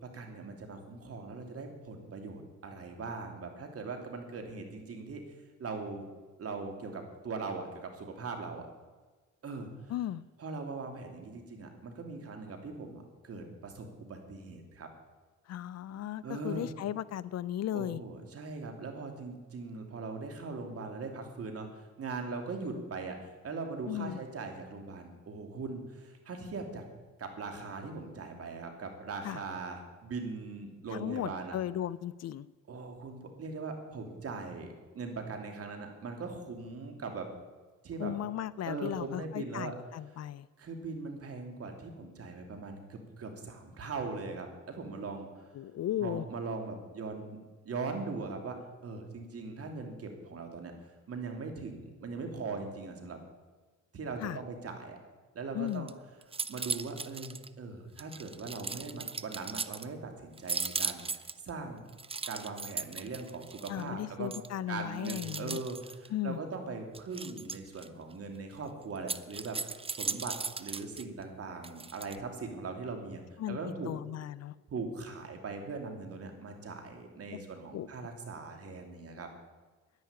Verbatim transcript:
ประกันเนี่ยมันจะมาคุ้มครองแล้วเราจะได้ผลประโยชน์อะไรบ้างแบบถ้าเกิดว่ามันเกิดเหตุจริงๆที่เราเราเกี่ยวกับตัวเราอ่ะเกี่ยวกับสุขภาพเราอ่ะเออพอเรามาวางแผนอย่างนี้จริงๆอ่ะมันก็มีครั้งหนึ่งครับที่ผมอ่ะเกิดประสบอุบัติเหตุครับอ๋อเอก็คือได้ใช้อ ประกันตัวนี้เลโอ้ยใช่ครับแล้วพอจริงๆพอเราได้เข้าโรงพยาบาลแล้วได้พักฟื้นเนาะงานเราก็หยุดไปอะแล้วเรามาดูอืค่ามใช้จ่ายจากโรงพยาบาลโอ้โฮคุณถ้าเทียบจากกับราคาที่ผมจ่ายไปอะครับกับราค่ะคาบิลโรงทั้งหมดพยาบาลอะ โดยรวมจริงโอ้คุณพเรียกได้ว่าผมจ่ายเงินประกันในครั้งนั้นน่ะมันก็คุ้มกับแบบที่แบบๆคุ้มมากๆแล้วที่เราเออคุ้มในค่อยๆจ่ายบิลแล้วอะประกันไปคือบิลมันแพงกว่าที่ผมจ่ายไปประมาณเกือบๆสามเท่าเลยอะครับแล้วผมมาลองโอ้โฮลองมาลองแบบย้อนย้อนดูอะครับว่าเออจริงๆถ้าเงินเก็บของเราตอนเนี้ยมันยังไม่ถึงมันยังไม่พอจริงๆอะสำหรับที่เราจะค่ะต้องไปจ่ายอะแล้วเราอืมก็ต้องมาดูว่าเออเออถ้าเกิดว่าเราไม่ได้มาวันนั้นน่ะเราไม่ได้ตัดสินใจในการ สร้างการวางแผนในเรื่องของสุขอาภาไม่ได้พแล้วก็ซื้อประกันเอาการไว้เงินเออะไรอย่างงี้ออืมเราก็ต้องไปพึ่งในส่วนของเงินในครอบครัวแหละหรือแบบสมบัติหรือสิ่งต่างๆอะไรทรัพย์สินของเราที่เรามีอะที่มันเราก็ต้องถูกติดตัวมาเนาะถูกขายไปเพื่อนำเงินตรงเนี้ยมาจ่ายในส่วนของโอ้โฮ ค่ารักษาแทนอย่างเงี้ยครับ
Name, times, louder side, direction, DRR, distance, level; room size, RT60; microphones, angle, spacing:
voice 1, 0.0-6.1 6.4-8.7 9.4-9.7 10.4-14.9 16.2-16.7 17.7-26.8 27.2-31.6 32.7-37.3 37.8-38.1 38.7-39.7 40.6-45.5 46.0-47.4 47.6-50.7 51.1-53.2 53.9-55.0 55.3-55.9 56.5-61.8 62.3-64.3 64.7-73.2 73.5-73.9 74.7-79.3, right 4 dB, 50° right, 4 dB, 2.9 m, -40 dB
voice 2, 9.9-10.2 15.5-18.0 23.9-24.2 29.2-29.4 30.9-32.5 38.0-40.5 45.5-46.2 54.2-54.4 55.5-55.9 63.7-65.6 66.1-66.4 73.4-74.5 77.7-77.9, left 11 dB, 60° left, 18 dB, 0.5 m, -36 dB
sound 1, 55.7-55.9 56.2-57.5 58.0-59.9 60.4-61.5 61.9-63.8 64.3-64.5 65.0-66.1 66.9-67.9 69.0-71.0 71.6-72.2, right 4 dB, 20° right, 0.6 m, -37 dB
10.5 x 10.5 x 8.8 m, 1.3 s
cardioid pair, 90°, 30 cm